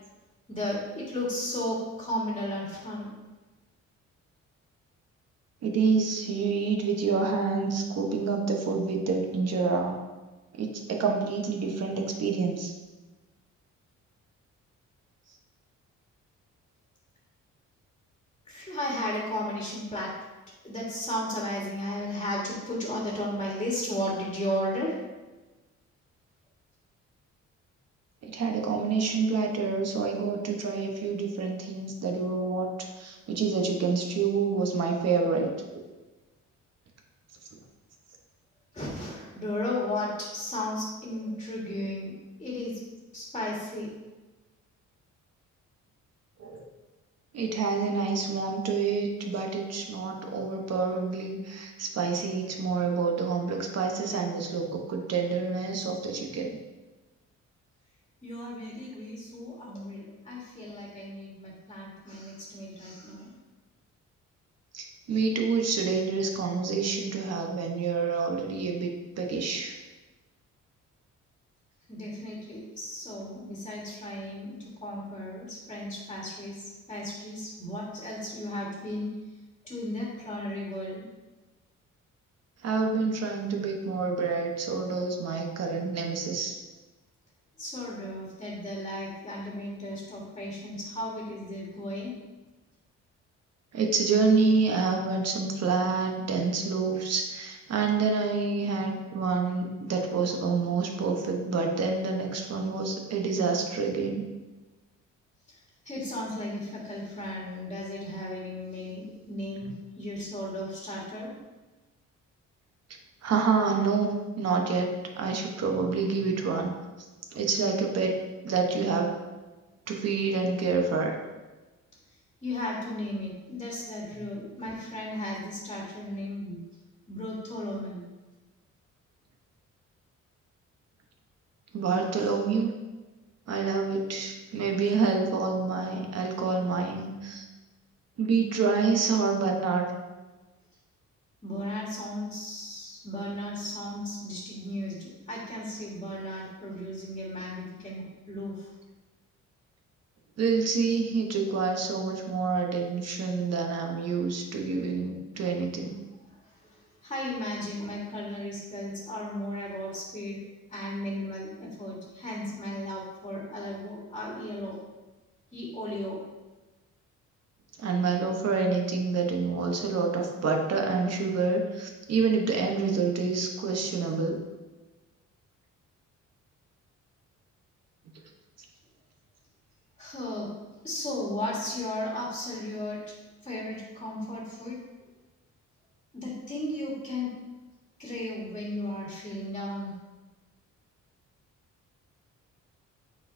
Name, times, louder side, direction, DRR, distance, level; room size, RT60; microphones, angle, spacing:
voice 1, 0.5-3.1 18.5-20.1 20.6-25.0 38.7-42.8 43.1-43.9 58.2-63.3 71.9-79.2 79.6-81.1 87.6-92.1 105.8-111.3 122.4-126.6 127.1-128.1 132.0-132.3 141.4-148.7 157.0-164.8 165.5-166.2 180.0-180.6 180.8-183.1 183.4-184.8 186.1-187.3 188.0-189.9, left 1 dB, 15° left, -4 dB, 1.7 m, -35 dB
voice 2, 5.6-10.0 10.5-12.7 28.2-32.7 33.0-35.5 46.4-46.6 47.3-56.6 64.7-68.9 69.2-69.8 82.6-86.6 93.7-104.2 113.2-114.1 114.4-114.9 115.1-116.7 117.3-118.1 118.4-119.1 119.9-121.2 131.7-132.7 133.5-137.5 138.2-139.9 150.4-155.9 167.8-174.4, right 4 dB, 55° right, 2 dB, 1.1 m, -27 dB
8.5 x 4.2 x 2.7 m, 1.2 s
cardioid pair, 90°, 30 cm